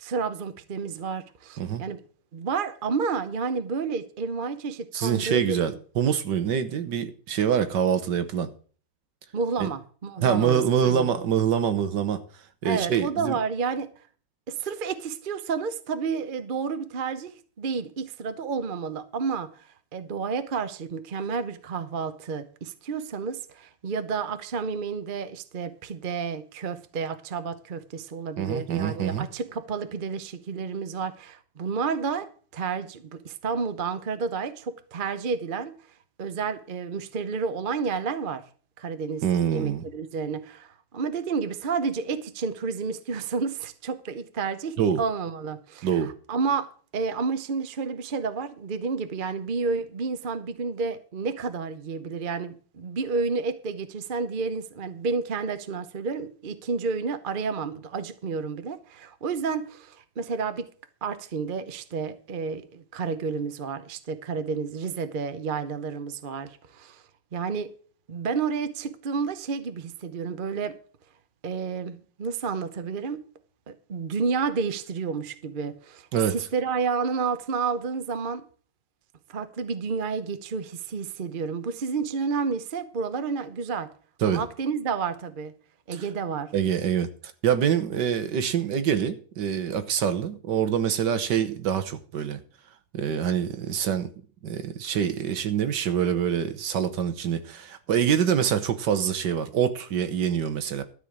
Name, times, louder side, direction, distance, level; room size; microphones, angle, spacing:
voice 1, 0.0-2.0 2.3-5.6 9.3-11.1 12.6-13.9 14.5-19.6 19.9-35.8 36.2-38.4 38.8-45.9 46.3-60.7 61.0-67.0 67.3-67.7 68.1-70.8 71.4-73.2 73.7-78.4 79.3-83.9 84.3-85.5 85.9-86.5, right 5 dB, 40° right, 0.7 m, -30 dB
voice 2, 4.9-8.5 9.6-9.7 10.2-12.2 12.6-13.4 28.4-29.3 39.2-39.8 44.8-45.0 45.8-46.1 76.1-76.4 84.2-84.4 85.9-86.0 86.5-87.1 87.4-92.4 92.9-94.1 94.4-100.8, right 8 dB, 70° right, 1.6 m, -25 dB
12.5 x 5.0 x 8.6 m
omnidirectional pair, 2.0 m